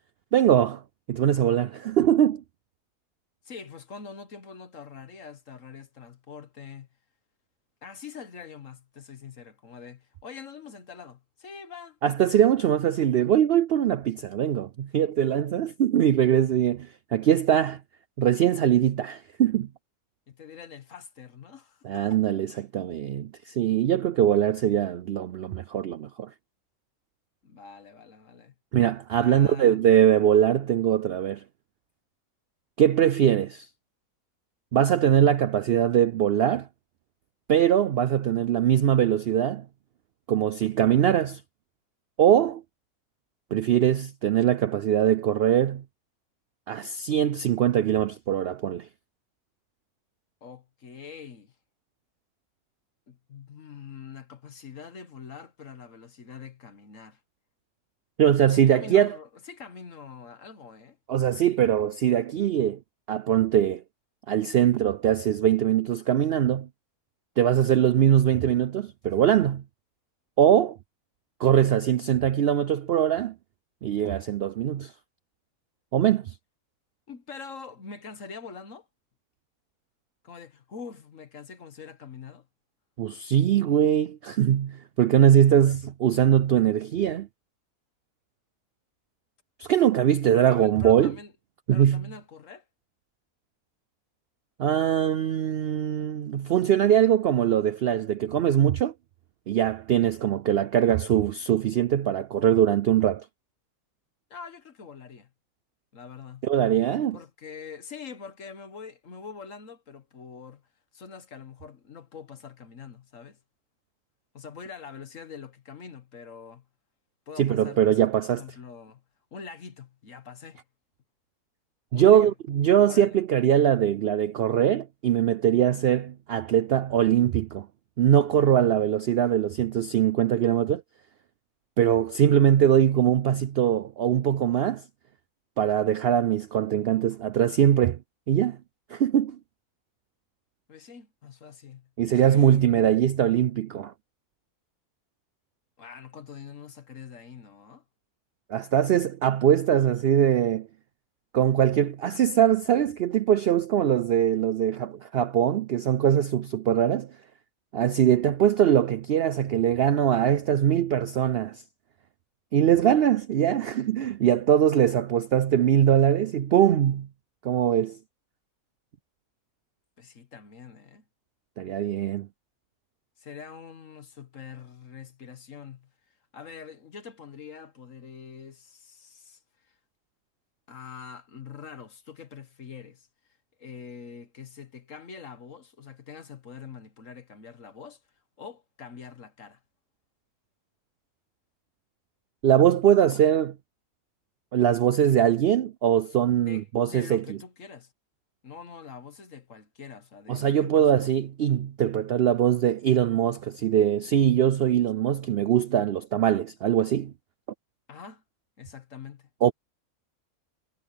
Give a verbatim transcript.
vengo, y te pones a volar. Sí, pues cuando no tiempo no te ahorrarías, te ahorrarías transporte. Así saldría yo más, te soy sincero, como de, oye, nos vemos en tal lado. Sí, va. Hasta sería mucho más fácil de, voy, voy por una pizza, vengo. Ya te lanzas y regreso y aquí está, recién salidita. Y te dirán el faster, ¿no? Ándale, exactamente. Sí, yo creo que volar sería lo, lo mejor, lo mejor. Vale, vale, vale. Mira, hablando de, Ah, de- de volar, tengo otra, a ver. ¿Qué prefieres? ¿Vas a tener la capacidad de volar, pero vas a tener la misma velocidad como si caminaras? ¿O prefieres tener la capacidad de correr a ciento cincuenta kilómetros por hora, ponle? ok. Mm, la capacidad de volar, pero a la velocidad de caminar. O sea, si Sí de aquí camino, a... sí camino algo, ¿eh? O sea, sí, pero si de aquí eh, a ponte al centro te haces veinte minutos caminando, te vas a hacer los mismos veinte minutos, pero volando. O corres a ciento sesenta kilómetros por hora y llegas en dos minutos o menos. Pero me cansaría volando. Como de, uff, me cansé como si hubiera caminado. Pues sí, güey. Porque aún así estás usando tu energía. Pues que nunca viste A ver, Dragon pero Ball. también, pero también al correr. Am, funcionaría algo como lo de Flash, de que comes mucho y ya tienes como que la carga su- suficiente para correr durante un rato. No, yo creo que volaría, la verdad. ¿Te daría? Porque, sí, porque me voy, me voy volando, pero por zonas que a lo mejor no puedo pasar caminando, ¿sabes? O sea, voy a ir a la velocidad de lo que camino, pero Sí, puedo pero, pasar, pero no sé, ya por pasaste. ejemplo, un laguito, ya pasé. Un Yo, río, yo sí órale. aplicaría la de, la de correr y me metería a ser atleta olímpico. No corro a la velocidad de los ciento cincuenta kilómetros, pero simplemente doy como un pasito o un poco más para dejar a mis contrincantes atrás siempre. Y ya. Pues sí, más fácil. Y serías multimedallista olímpico. Bueno, ¿cuánto dinero no sacarías de ahí, no? Hasta haces apuestas así de con cualquier. Haces, ¿sabes, sabes qué tipo de shows como los de los de Jap- Japón, que son cosas sup- súper raras? Así de te apuesto lo que quieras a que le gano a estas mil personas. Y les ganas, y ya. Y a todos les apostaste mil dólares y ¡pum! ¿Cómo ves? Pues sí, también, ¿eh? Estaría bien. Sería un super respiración. A ver, yo te pondría poderes ah, raros. ¿Tú qué prefieres? Eh, ¿que se te cambie la voz? O sea, que tengas el poder de manipular y cambiar la voz. ¿O cambiar la cara? ¿La voz puede hacer las voces de alguien o son De, de voces lo que X? tú quieras. No, no, la voz es de cualquiera. O sea, O de sea, yo cualquier puedo persona. así interpretar la voz de Elon Musk, así de, sí, yo soy Elon Musk y me gustan los tamales, algo así. Ajá, exactamente.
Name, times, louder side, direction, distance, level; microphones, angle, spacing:
voice 1, 0.3-0.8 1.1-2.4 12.0-17.8 18.2-19.7 21.8-26.3 28.7-31.4 32.8-33.7 34.7-36.7 37.5-39.7 40.3-41.4 42.2-42.6 43.5-45.8 46.7-48.9 58.2-59.2 61.1-62.8 63.1-63.8 64.3-66.7 67.4-69.6 70.4-70.8 71.4-73.3 73.8-74.9 75.9-76.3 83.0-87.3 89.6-91.1 91.7-92.0 94.6-98.9 99.5-103.2 106.4-107.2 117.4-118.4 121.9-127.7 128.0-130.8 131.8-134.8 135.6-138.0 138.3-138.6 138.9-139.4 142.0-143.9 148.5-150.7 151.3-157.1 157.7-161.6 162.5-167.1 167.4-168.0 171.6-172.3 192.4-193.5 194.5-197.4 200.3-207.1 209.4-209.5, right 10 dB, 75° right, 0.5 m, -22 dB
voice 2, 3.4-6.9 7.8-12.0 20.3-22.6 27.4-28.5 29.2-29.8 50.4-51.5 53.1-57.2 58.5-61.0 77.1-78.9 80.2-82.5 90.3-91.3 91.7-92.7 104.3-105.3 105.9-106.5 107.1-110.6 110.9-113.4 114.3-116.7 117.3-118.1 118.4-119.0 119.3-120.6 121.9-122.3 122.9-123.2 140.7-142.9 145.8-147.8 170.0-171.0 173.2-175.9 176.3-179.4 179.7-179.8 180.7-183.1 183.6-188.0 188.4-189.6 196.4-197.9 198.4-201.1 207.9-208.2 208.6-209.3, left 6 dB, 60° left, 1.7 m, -44 dB
omnidirectional pair, 1.6 m